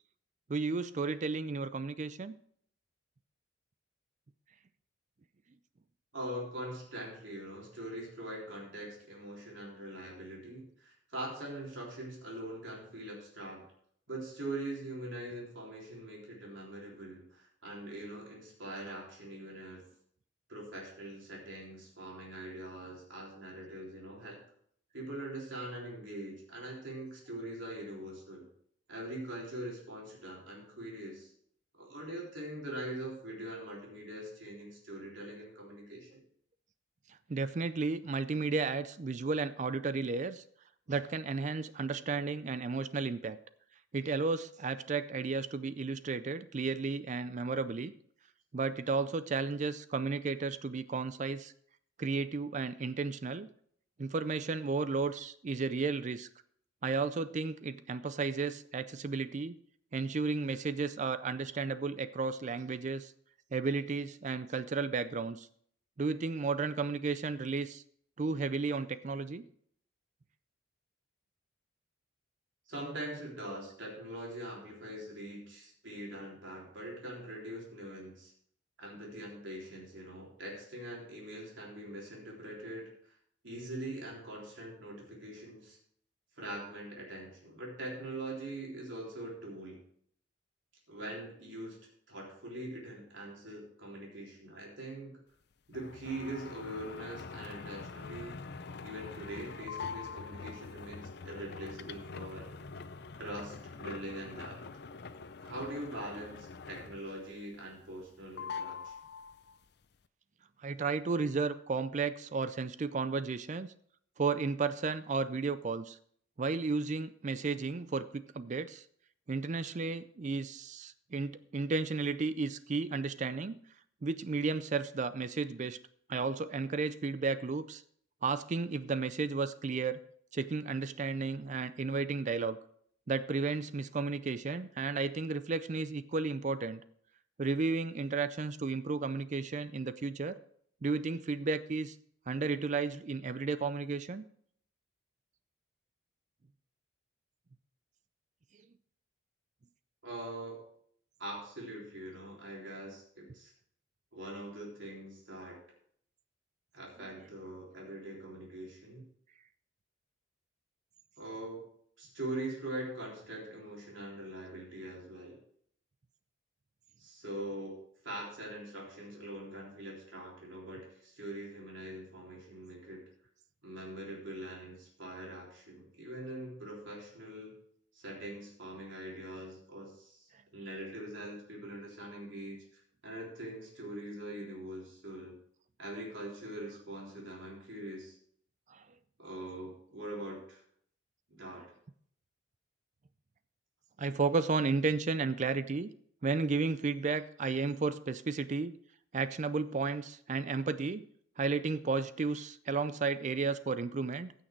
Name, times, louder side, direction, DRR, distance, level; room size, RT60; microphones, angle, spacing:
voice 1, 0.5-2.3 37.1-40.4 40.9-43.4 43.9-47.9 48.5-51.5 52.0-53.5 54.0-56.3 56.8-59.6 59.9-63.1 63.5-65.5 66.0-67.8 68.2-69.4 110.6-113.7 114.2-116.0 116.4-118.8 119.3-123.6 124.0-125.8 126.1-127.8 128.2-130.0 130.3-132.6 133.1-136.8 137.4-140.4 140.8-142.0 142.3-144.2 188.7-188.8 194.0-195.9 196.2-198.7 199.1-201.0 201.4-204.3, right 4 dB, 35° right, 14 dB, 0.4 m, -33 dB
voice 2, 6.1-13.6 14.1-19.9 20.5-24.4 24.9-28.5 28.9-31.3 31.7-36.2 72.7-78.3 78.8-83.2 83.4-85.8 86.4-89.8 90.9-91.8 92.1-95.2 95.7-98.4 98.8-102.5 103.2-104.6 105.4-109.0 150.0-150.6 151.2-153.5 154.1-155.6 156.7-159.0 161.2-161.6 162.0-165.4 167.0-173.0 173.6-177.5 177.9-185.4 185.8-188.2 189.2-190.6 191.4-191.6, right 1 dB, 70° right, -3 dB, 3.6 m, -43 dB
sound 1, 95.7-107.2 107.5-108.1 108.4-109.7, left 5 dB, 55° left, 0.5 m, -44 dB
15.5 x 6.5 x 4.5 m, 0.63 s
head